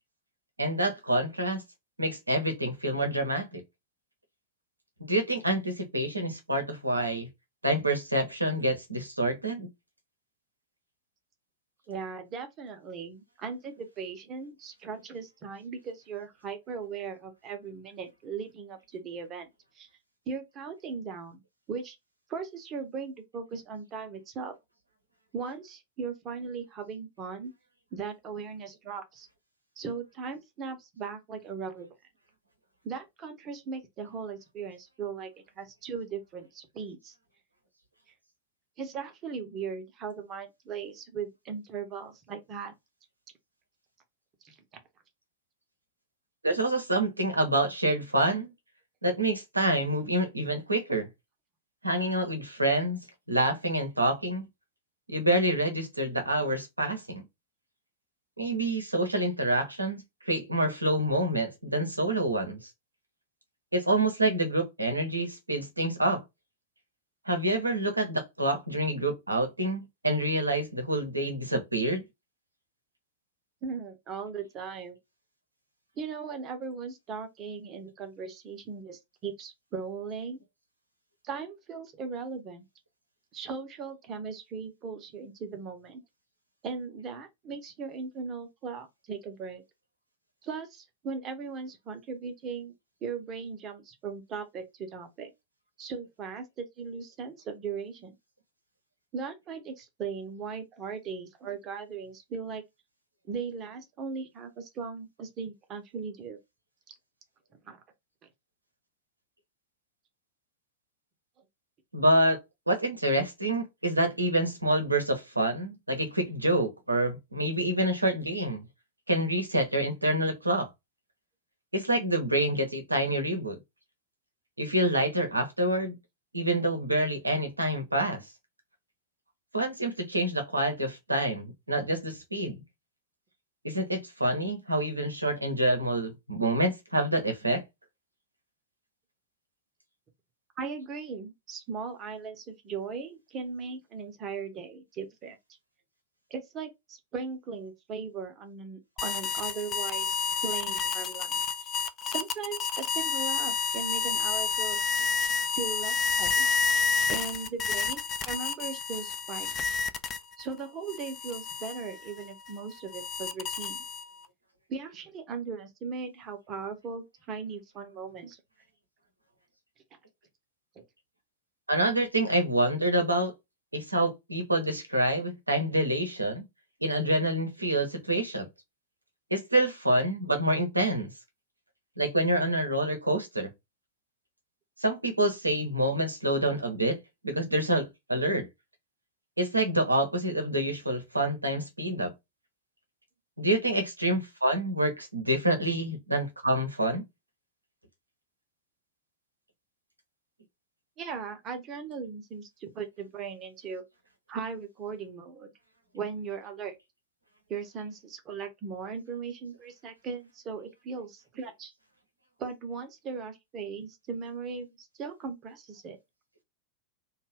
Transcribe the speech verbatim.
And that contrast makes everything feel more dramatic. Do you think anticipation is part of why time perception gets distorted? Yeah, definitely. Anticipation stretches time because you're hyper aware of every minute leading up to the event. You're counting down, which forces your brain to focus on time itself. Once you're finally having fun, that awareness drops. So time snaps back like a rubber band. That contrast makes the whole experience feel like it has two different speeds. It's actually weird how the mind plays with intervals like that. There's also something about shared fun that makes time move even, even quicker. Hanging out with friends, laughing and talking, you barely register the hours passing. Maybe social interactions create more flow moments than solo ones. It's almost like the group energy speeds things up. Have you ever looked at the clock during a group outing and realized the whole day disappeared? All the time. You know, when everyone's talking and the conversation just keeps rolling, time feels irrelevant. Social chemistry pulls you into the moment, and that makes your internal clock take a break. Plus, when everyone's contributing, your brain jumps from topic to topic so fast that you lose sense of duration. That might explain why parties or gatherings feel like they last only half as long as they actually do. But what's interesting is that even small bursts of fun, like a quick joke or maybe even a short game, can reset your internal clock. It's like the brain gets a tiny reboot. You feel lighter afterward, even though barely any time passed. Fun seems to change the quality of time, not just the speed. Isn't it funny how even short enjoyable moments have that effect? I agree. Small islands of joy can make an entire day different. It's like sprinkling flavor on an on an otherwise plain timeline. Sometimes a simple laugh can make an hour feel feel less heavy, and the brain remembers those spikes. So the whole day feels better even if most of it was routine. We actually underestimate how powerful tiny fun moments Another thing I've wondered about is how people describe time dilation in adrenaline filled situations. It's still fun, but more intense, like when you're on a roller coaster. Some people say moments slow down a bit because there's a alert. It's like the opposite of the usual fun time speed up. Do you think extreme fun works differently than calm fun? Yeah, adrenaline seems to put the brain into high recording mode when you're alert. Your senses collect more information per second, so it feels stretched. But once the rush fades, the memory still compresses it.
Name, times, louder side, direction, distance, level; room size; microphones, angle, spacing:
voice 1, 0.6-1.6 2.0-3.6 5.0-7.3 7.6-9.7 46.4-48.5 49.0-51.1 51.8-54.4 55.1-57.2 58.4-62.7 63.7-66.2 67.3-72.0 111.9-112.4 112.7-118.6 119.1-120.7 121.7-123.6 124.6-125.9 126.3-128.2 129.5-132.6 133.6-137.6 171.7-173.3 173.7-176.4 176.8-178.5 179.3-181.1 182.0-183.5 184.8-187.0 187.2-188.5 189.4-192.1 193.4-197.0, right 1 dB, 85° right, 0.8 m, -27 dB
voice 2, 11.9-19.5 19.7-19.9 20.3-21.4 21.7-22.0 22.3-24.5 25.3-27.5 27.9-29.3 29.8-31.9 32.8-37.1 38.8-42.7 44.4-44.8 73.6-75.0 76.0-80.4 81.2-82.6 83.3-86.0 86.6-89.6 90.4-92.7 93.0-95.3 95.8-98.1 99.1-102.6 103.3-106.4 107.6-107.8 140.6-145.4 146.3-151.7 152.0-155.1 155.5-156.5 157.1-159.7 160.4-163.8 164.7-168.4 170.8-170.9 201.0-203.8 204.3-205.5 205.9-206.8 207.5-211.7 212.4-216.0, right 5 dB, 30° right, 0.7 m, -38 dB
sound 1, 149.0-160.5 160.9-164.3, left 5 dB, 25° left, 0.4 m, -30 dB
2.6 x 2.3 x 3.3 m
figure-of-eight pair, 90°, 0 cm